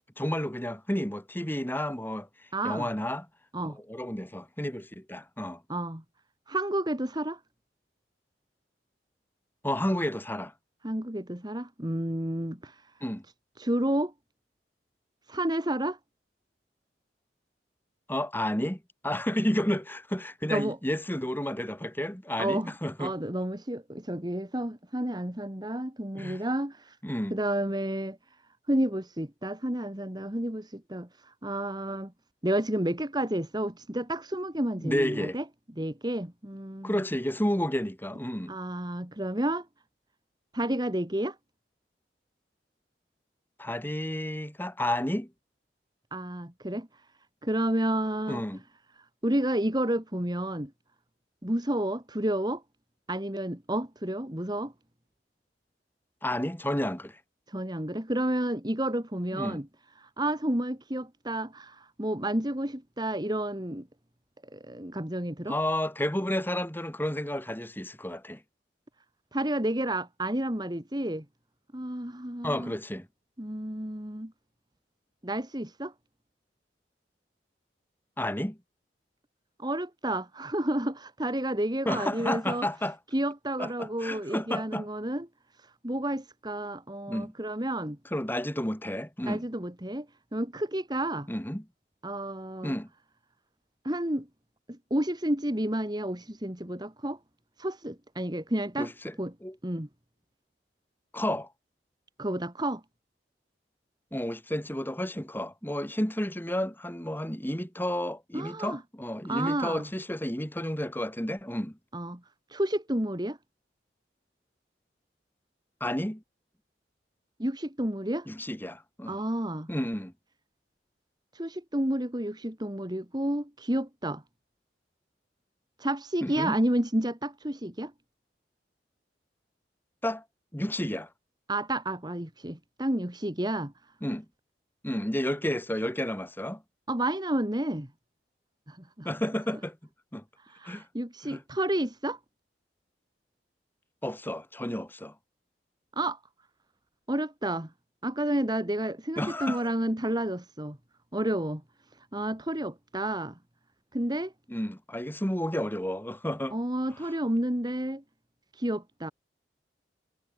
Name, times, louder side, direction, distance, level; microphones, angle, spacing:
voice 1, 0.2-2.3 2.6-3.3 3.8-5.6 9.6-10.5 13.0-13.2 18.1-23.1 26.2-26.4 27.0-27.4 34.8-35.4 36.8-38.5 43.6-45.3 48.3-48.6 56.2-57.2 59.3-59.6 65.5-68.4 72.4-73.1 78.2-78.6 81.9-83.0 83.6-84.9 87.1-87.3 88.1-89.5 91.3-91.6 92.6-92.9 98.8-99.1 99.4-99.6 101.1-101.5 104.1-111.8 115.8-116.2 118.3-119.2 119.7-120.1 126.2-126.6 130.0-130.2 130.5-131.1 134.0-134.3 134.8-136.6 139.0-139.8 140.1-140.2 140.6-140.9 141.3-141.4 144.0-145.1 149.2-149.7 154.5-156.6 157.0-157.1, left 1 dB, 10° left, 3.7 m, -31 dB
voice 2, 2.5-2.9 3.5-3.8 5.7-6.0 6.5-7.4 10.8-12.7 13.6-14.1 15.3-16.0 20.5-20.8 22.4-22.7 23.0-26.9 27.3-28.2 28.7-32.1 32.4-35.4 35.8-37.0 38.5-39.7 40.5-41.4 46.1-46.9 47.4-48.5 49.2-50.7 51.4-52.6 53.1-54.7 57.5-59.7 60.0-63.9 64.5-65.6 69.3-71.2 71.7-72.7 73.4-74.3 75.2-75.9 79.6-82.7 83.1-85.3 85.8-88.0 89.2-90.1 90.3-91.3 92.0-92.7 93.8-94.3 94.7-97.2 97.6-98.9 99.2-99.3 99.6-99.9 102.2-102.8 108.3-108.8 109.3-109.9 111.9-112.2 112.5-113.4 117.4-118.3 119.1-119.7 121.3-124.2 125.8-127.9 131.5-133.7 136.9-137.9 138.7-139.1 140.5-142.2 146.0-146.2 147.1-147.7 148.0-150.8 151.1-151.6 152.1-153.4 153.9-154.3 156.5-158.0 158.6-159.1, right 1 dB, 25° right, 2.6 m, -30 dB
head